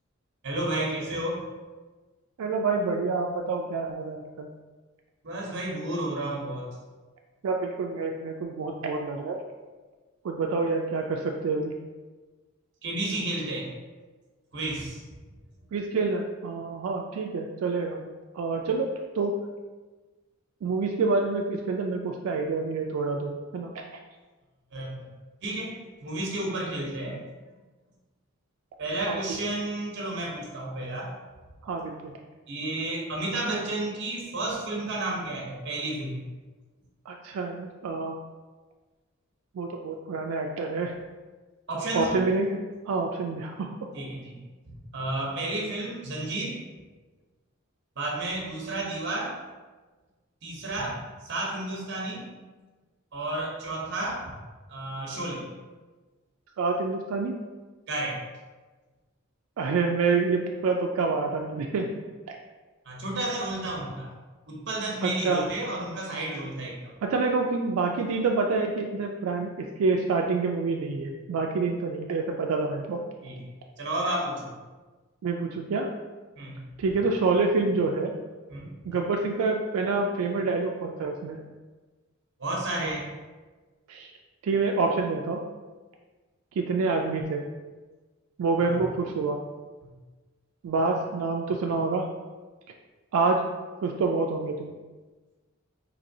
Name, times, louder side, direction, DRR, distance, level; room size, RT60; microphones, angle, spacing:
voice 1, 0.4-1.5 5.2-6.7 12.8-13.7 14.5-15.0 24.7-24.9 25.4-27.2 28.8-31.1 32.5-36.2 41.7-42.2 43.9-44.3 44.7-46.6 48.0-49.4 50.4-52.3 53.1-54.3 54.7-55.5 57.9-58.2 62.9-64.1 64.5-66.9 73.2-73.4 73.8-74.5 76.4-76.6 78.5-78.7 82.4-83.1 88.6-88.8, right 2 dB, 55° right, -2 dB, 0.8 m, -32 dB
voice 2, 2.4-4.5 7.4-9.4 10.2-11.7 15.7-18.0 18.3-18.9 19.1-19.3 20.6-23.8 29.1-29.2 31.6-32.1 37.1-38.2 39.5-40.9 41.9-42.6 42.9-43.7 56.6-57.3 59.6-61.9 62.3-62.4 65.0-65.5 67.0-73.0 75.2-75.9 76.8-78.1 78.8-81.4 83.9-84.1 84.4-85.4 86.6-87.4 88.4-89.4 90.6-92.1 93.1-93.4 93.8-94.7, right 4 dB, 85° right, 1 dB, 0.3 m, -27 dB
4.1 x 2.9 x 2.6 m, 1.3 s
head